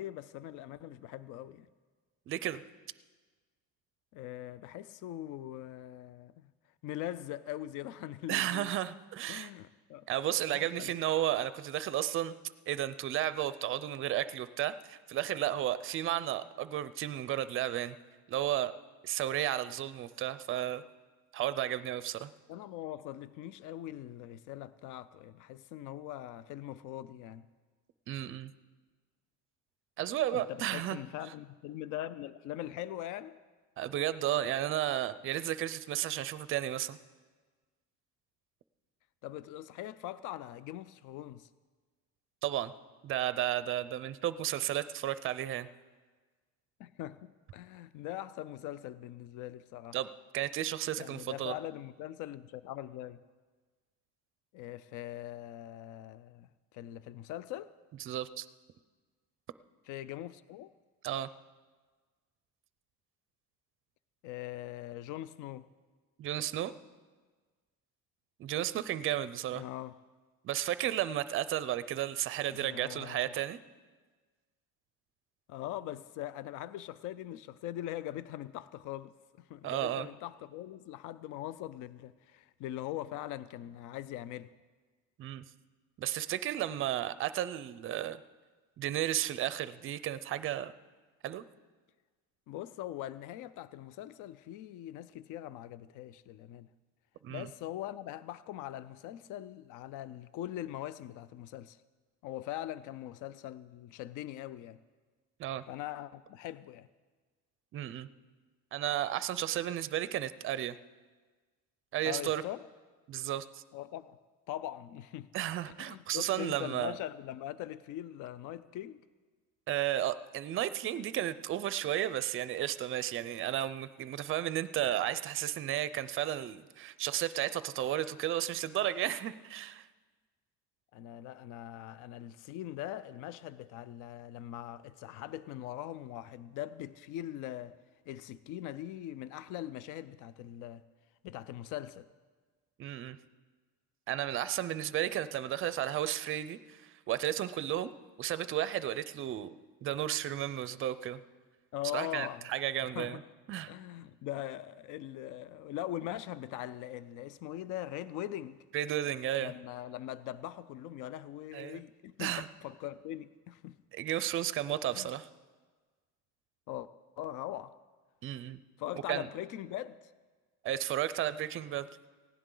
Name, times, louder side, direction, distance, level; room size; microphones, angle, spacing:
voice 1, 0.0-1.7 4.1-6.5 6.8-8.7 9.3-10.1 10.5-11.0 22.5-27.5 30.3-33.4 39.2-41.5 46.8-50.0 51.0-53.2 54.5-56.5 56.7-57.7 59.9-60.7 64.2-65.7 69.5-70.0 72.5-73.3 75.5-84.5 92.5-96.7 97.3-101.8 102.2-104.8 105.7-106.9 112.0-112.7 113.7-114.2 114.5-115.3 115.8-119.0 130.9-137.7 138.1-140.8 141.2-142.1 151.7-152.5 152.8-153.2 153.7-158.6 159.4-163.8 164.9-165.1 166.7-166.9 167.2-167.7 168.8-170.1, left 13 dB, 65° left, 0.5 m, -41 dB
voice 2, 2.3-2.6 8.3-9.5 10.1-12.3 12.7-18.0 18.3-18.7 19.0-20.8 21.3-22.3 28.1-28.5 30.0-31.0 33.8-37.0 42.4-42.7 43.0-45.7 49.9-50.1 50.3-51.5 58.0-58.5 61.0-61.3 66.2-66.7 68.4-69.6 70.4-73.6 79.6-80.1 85.2-85.4 86.0-88.2 88.8-90.7 91.2-91.4 97.2-97.5 105.4-105.6 107.7-108.1 108.7-110.7 111.9-112.4 113.1-113.6 115.3-116.9 119.7-129.8 142.8-143.2 144.1-146.8 147.1-147.9 148.2-149.5 149.8-151.2 151.9-153.2 153.5-153.7 158.7-159.5 161.5-161.8 162.2-162.5 163.9-165.3 168.2-168.6 169.1-169.3 170.6-171.9, right 12 dB, 40° right, 0.5 m, -33 dB
18.5 x 16.5 x 3.8 m
cardioid pair, 175°, 33 cm